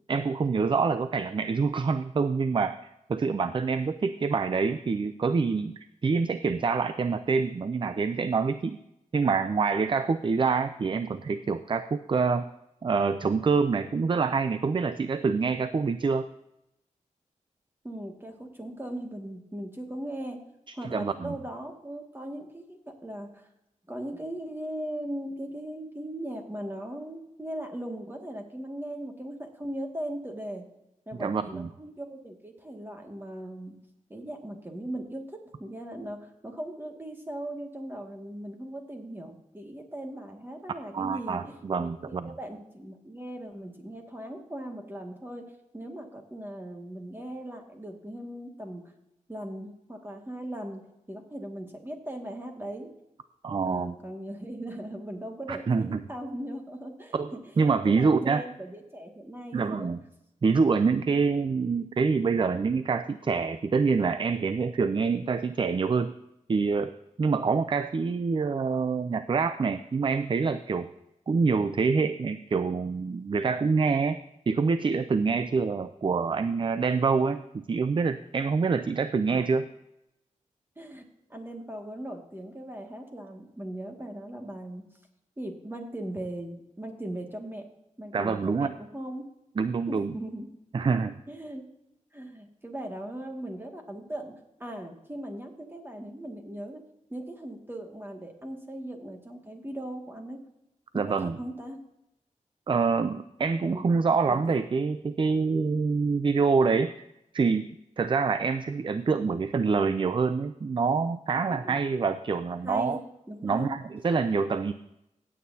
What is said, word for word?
Em cũng không nhớ rõ là có phải là Mẹ ru con không, nhưng mà thật sự bản thân em rất thích cái bài đấy, thì có gì tí em sẽ kiểm tra lại xem là tên của nó như nào thì em sẽ nói với chị. Nhưng mà ngoài cái ca khúc đấy ra ấy, thì em còn thấy kiểu ca khúc ờ, ờ, Trống cơm này cũng rất là hay này, không biết là chị đã từng nghe ca khúc đấy chưa? Ừ, ca khúc trống cơm thì mình mình chưa có nghe, hoặc Dạ là vâng. đâu đó có những cái, cái gọi là có những cái cái cái cái, cái nhạc mà nó nghe lạ lùng, có thể là Kim Anh nghe nhưng mà Kim Anh lại không nhớ tên tựa đề, là Dạ bởi vì nó vâng. không vô những cái thể loại mà cái dạng mà kiểu như mình yêu thích, thành ra là nó nó không được đi sâu vô trong đầu, là mình không có tìm hiểu kỹ cái tên bài hát đó là À, cái gì. à, vâng, Thì dạ thì vâng. các bạn chỉ nghe rồi, mình chỉ nghe thoáng qua một lần thôi. Nếu mà có là mình nghe lại được thêm tầm lần hoặc là hai lần thì có thể là mình sẽ biết tên bài hát đấy. Ờ. À, còn nhiều khi là mình không có để ý tâm vô Ơ, nhưng mà cái ví dụ nhá, trend của giới trẻ hiện nay dạ á. vâng, ví dụ là những cái, thế thì bây giờ những cái ca sĩ trẻ thì tất nhiên là em thì em sẽ thường nghe những ca sĩ trẻ nhiều hơn, thì ờ, nhưng mà có một ca sĩ ờ, nhạc rap này, nhưng mà em thấy là kiểu cũng nhiều thế hệ này, kiểu người ta cũng nghe ấy. Thì không biết chị đã từng nghe chưa, là của anh ờ, Đen Vâu ấy, thì chị không biết là em không biết là chị đã từng nghe chưa. Anh Đen Vâu có nổi tiếng cái bài hát là, mình nhớ bài đó là bài gì, mang tiền về, mang tiền về cho mẹ, mang Dạ tiền về vâng, cho đúng rồi, mẹ đúng không? đúng đúng đúng. Cái bài đó mình rất là ấn tượng. À, khi mà nhắc tới cái bài đấy mình lại nhớ là những cái hình tượng mà để anh xây dựng ở trong cái video của anh ấy, Dạ nó có thật vâng. không ta? Ờ, em cũng không rõ lắm Mình về thấy cái cái cái video đấy, thì thật ra là em sẽ bị ấn tượng bởi cái phần lời nhiều hơn ấy. Nó khá là hay và kiểu là nó hay đúng nó không? mang rất là nhiều tầng ý.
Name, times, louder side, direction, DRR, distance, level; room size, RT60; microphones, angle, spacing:
voice 1, 0.1-2.8 3.1-8.8 9.1-12.5 12.8-16.3 20.7-21.4 31.2-31.7 40.9-42.3 53.4-54.0 55.5-56.0 57.1-58.4 59.5-60.0 60.4-66.2 66.5-66.9 67.2-70.9 71.3-74.2 74.5-77.4 77.7-79.7 88.1-88.7 89.6-90.1 90.7-91.2 100.9-101.4 102.7-107.1 107.3-107.6 108.0-113.0 113.4-114.7, right 5 dB, 40° right, 12 dB, 0.4 m, -26 dB
voice 2, 17.8-20.4 20.7-23.5 23.9-30.6 31.1-33.8 34.1-45.5 45.7-48.9 49.3-52.9 53.6-59.9 79.3-79.5 80.8-81.0 81.3-84.8 85.4-87.6 88.0-89.3 89.9-90.5 91.3-91.6 92.1-94.3 94.6-96.8 97.1-100.4 100.9-101.8 103.6-103.8 104.3-104.6 111.5-111.7 112.6-113.0 113.3-113.7, right 1 dB, 15° right, 2 dB, 2.0 m, -39 dB
16.0 x 8.6 x 2.8 m, 0.86 s
wide cardioid pair, 95°, 13 cm